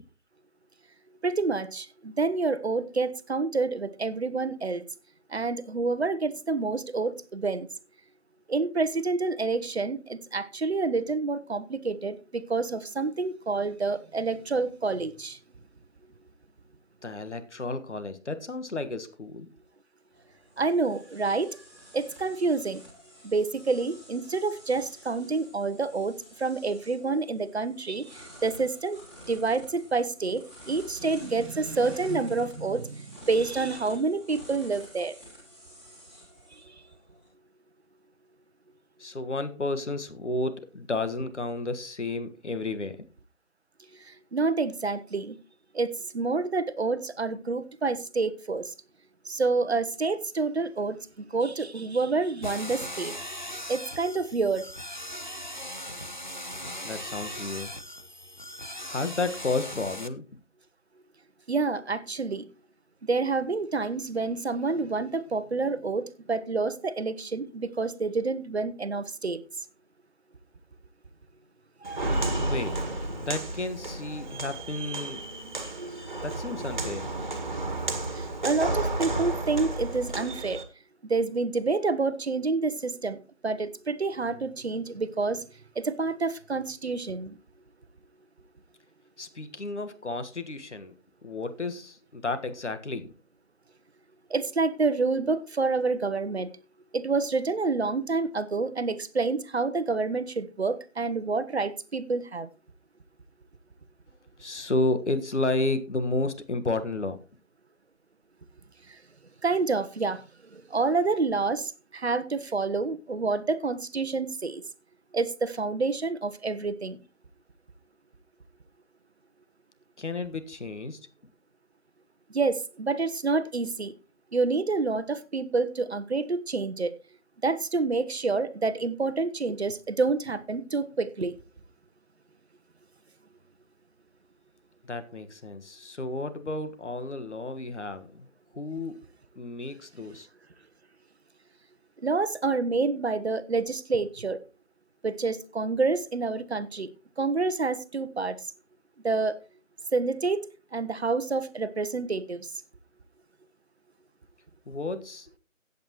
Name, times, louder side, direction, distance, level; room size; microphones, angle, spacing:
voice 1, 1.2-4.8 5.3-7.7 8.5-15.4 20.6-21.6 21.9-22.8 23.2-26.1 26.4-29.0 29.3-35.1 44.3-45.4 45.7-48.7 49.3-51.0 51.3-53.1 53.7-54.7 61.5-62.4 63.0-69.4 71.8-72.3 78.2-80.6 81.0-85.4 85.8-87.3 94.3-96.5 96.9-102.5 109.4-110.2 110.5-114.6 115.1-117.0 122.3-123.9 124.3-126.9 127.4-131.4 142.0-144.4 145.0-146.9 147.2-148.4 149.0-149.4 149.9-150.4 150.7-152.5, right 3 dB, 55° right, 1.0 m, -28 dB
voice 2, 17.0-19.5 39.0-43.1 56.8-57.7 58.8-60.4 72.4-72.7 73.1-75.2 76.2-77.3 89.2-90.9 91.2-93.1 104.4-107.2 120.0-121.0 134.8-138.3 138.5-139.0 139.3-140.3 154.7-155.3, left 2 dB, 60° left, 1.6 m, -32 dB
sound 1, 20.1-37.3, equal, 5° left, 2.5 m, -51 dB
sound 2, 52.4-60.1, equal, 35° left, 0.6 m, -39 dB
Walk footsteps, 71.8-80.6, right 2 dB, 35° right, 1.8 m, -32 dB
15.5 x 8.3 x 3.0 m
figure-of-eight pair, 170°, 40 cm